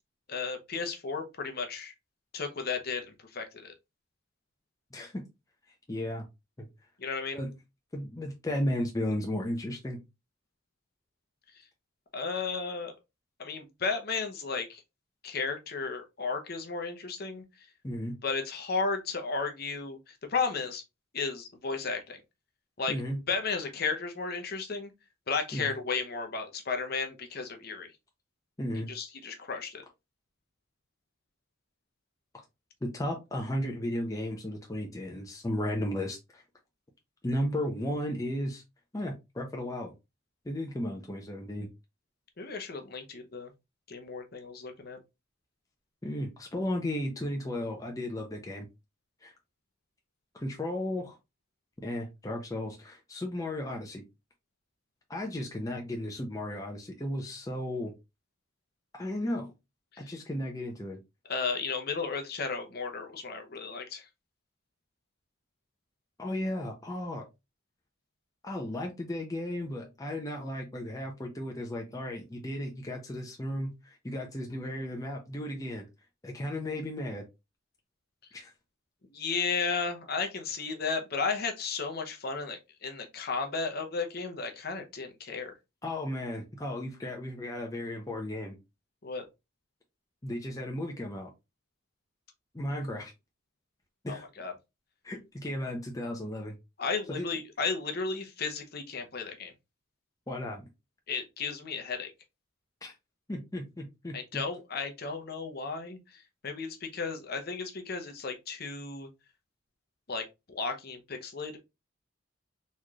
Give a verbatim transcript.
Uh, P S four pretty much took what that did and perfected it. Yeah. You know what I mean? But, but Batman's villain's more interesting. Uh, I mean, Batman's like character arc is more interesting, mm-hmm. but it's hard to argue. The problem is, is voice acting. Like mm-hmm. Batman as a character is more interesting, but I cared mm-hmm. way more about Spider-Man because of Yuri. Mm-hmm. He just he just crushed it. The top one hundred video games of the twenty tens, some random list. Number one is oh yeah, Breath of the Wild. It did come out in twenty seventeen. Maybe I should have linked you the Game Award thing I was looking at. Mm, Spelunky twenty twelve. I did love that game. Control. Yeah, Dark Souls. Super Mario Odyssey. I just could not get into Super Mario Odyssey. It was so... I don't know. I just could not get into it. Uh, you know, Middle-earth: Shadow of Mordor was one I really liked. Oh, yeah. Oh, I liked that game, but I did not like, like, halfway through it, it's like, all right, you did it. You got to this room. You got to this new area of the map. Do it again. That kind of made me mad. Yeah, I can see that, but I had so much fun in the in the combat of that game that I kind of didn't care. Oh man, oh we forgot we forgot a very important game. What? They just had a movie come out. Minecraft. Oh my god! It came out in two thousand eleven. I so literally, they... I literally, physically can't play that game. Why not? It gives me a headache. I don't, I don't know why. Maybe it's because, I think it's because it's like too, like, blocky and pixelated.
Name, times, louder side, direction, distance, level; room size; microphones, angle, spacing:
voice 1, 0.3-1.9 2.3-3.7 7.0-7.4 12.1-12.9 13.4-14.8 15.2-17.4 18.2-20.8 21.1-22.2 22.8-23.0 23.3-24.9 25.3-27.9 28.9-29.8 42.4-43.5 43.9-45.0 60.0-60.1 61.3-64.1 79.1-85.5 89.0-89.2 94.1-94.5 96.8-99.5 101.1-102.1 104.1-109.1 110.1-111.6, left 4 dB, 50° left, 0.7 m, -34 dB
voice 2, 4.9-5.2 5.9-6.2 6.6-6.7 7.3-7.5 7.9-10.0 17.8-18.2 22.9-23.2 25.5-25.7 28.6-28.9 32.8-36.4 37.2-38.6 38.9-39.9 40.5-41.7 46.0-48.7 49.2-49.3 50.3-51.1 51.8-54.0 55.1-57.9 58.9-59.5 60.0-61.0 66.2-67.2 68.4-75.8 76.2-77.2 78.3-78.5 85.8-88.6 90.2-91.3 92.5-93.1 94.0-94.3 95.0-96.6 97.1-97.2 100.3-100.7 102.8-102.9 103.3-104.4, left 1 dB, 15° left, 0.5 m, -34 dB
4.2 x 3.1 x 2.3 m
head